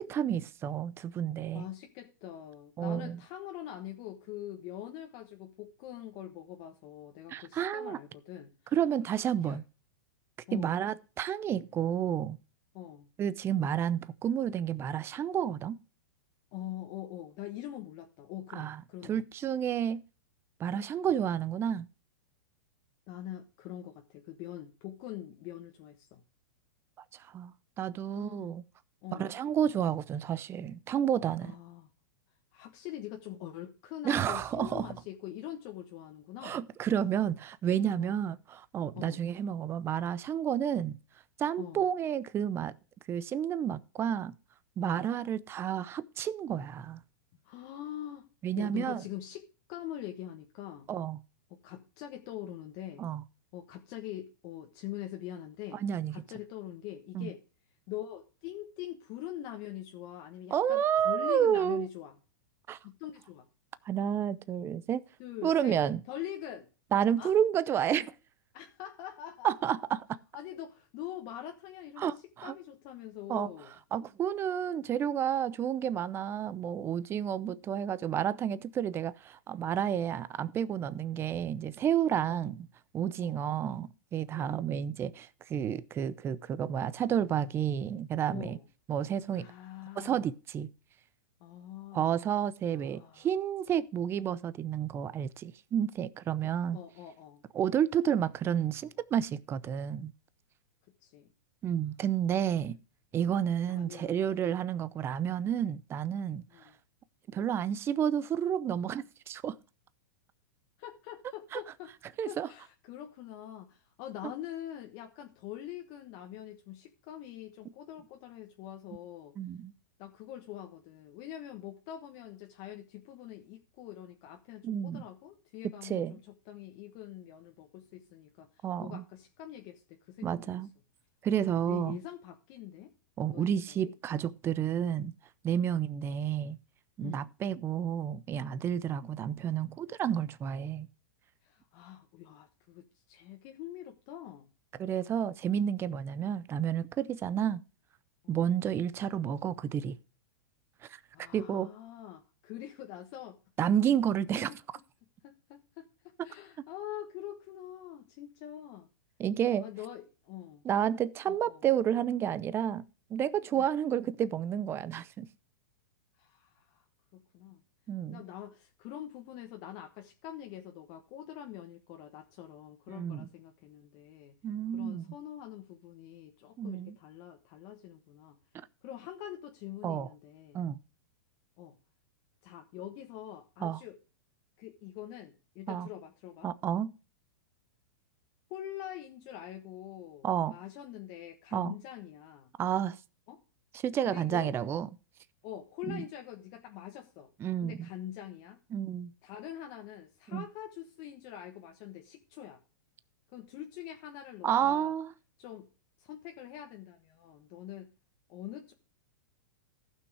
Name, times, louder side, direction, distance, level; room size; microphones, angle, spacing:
voice 1, 0.0-1.7 2.8-3.2 7.3-8.0 8.7-9.6 10.5-12.4 13.2-15.8 18.5-18.8 19.1-20.0 20.6-21.9 27.1-28.6 29.1-31.5 34.0-34.9 36.4-41.0 41.4-42.7 43.1-44.3 44.8-47.0 48.4-49.0 50.9-51.2 53.0-53.2 55.8-56.2 57.1-57.3 60.5-61.9 62.7-62.8 63.9-65.0 65.4-66.0 66.9-68.1 69.4-69.8 72.0-72.5 73.3-73.5 73.9-82.7 82.9-88.6 88.9-89.5 90.0-90.7 91.9-96.8 97.5-100.1 101.6-102.8 103.1-106.4 107.3-109.6 111.5-111.6 112.2-112.5 114.2-114.3 119.4-119.7 124.6-125.0 125.8-126.2 128.6-129.0 130.2-130.7 131.2-132.0 133.2-135.1 135.4-136.6 137.0-140.9 144.8-147.6 148.3-150.0 150.9-151.0 151.3-151.7 153.6-154.5 159.2-159.6 160.6-162.8 163.1-165.3 167.9-168.2 172.9-173.3 174.4-175.0 176.6-177.0 179.8-180.1 180.5-180.8 183.6-183.8 185.7-185.9 186.4-186.9 190.2-190.6 191.5-191.7 192.6-193.0 193.7-194.9 195.9-196.0 197.4-197.9 198.7-199.1 200.3-200.4 204.4-205.1, right 9 dB, 25° right, 0.6 m, -30 dB
voice 2, 1.5-8.7 9.4-9.6 10.5-10.7 12.7-13.1 16.5-19.2 23.1-26.2 28.1-28.5 29.0-29.3 31.4-31.9 32.5-36.6 37.9-38.2 38.9-39.2 41.6-41.9 44.8-45.1 47.4-48.3 48.6-50.9 51.5-53.0 53.5-55.8 56.1-57.4 57.9-62.1 62.8-63.5 65.2-65.8 66.1-66.7 67.2-67.3 68.5-69.7 70.3-72.1 72.4-73.7 82.3-82.5 83.2-83.5 84.3-84.6 88.3-88.6 89.3-90.3 91.4-92.1 92.6-93.3 96.7-97.4 101.0-101.3 103.7-104.4 106.5-106.8 110.8-111.9 112.2-119.4 120.0-130.6 131.5-132.9 133.3-133.8 137.0-137.3 138.6-138.8 141.4-144.5 148.2-148.4 151.1-153.4 155.2-158.9 159.6-160.6 161.3-161.6 163.5-163.7 166.2-166.9 167.1-167.6 168.1-174.3 174.7-178.4 178.8-180.7 181.6-181.7 182.4-184.0 184.6-186.5 188.5-192.5 193.3-193.4 194.0-194.5 195.4-197.3 197.6-198.6 199.2-202.6 203.3-204.9 205.4-205.7 206.0-207.9 208.3-208.7, left 12 dB, 45° left, 1.2 m, -44 dB
15.0 x 6.1 x 4.7 m
hypercardioid pair, 120°, 10 cm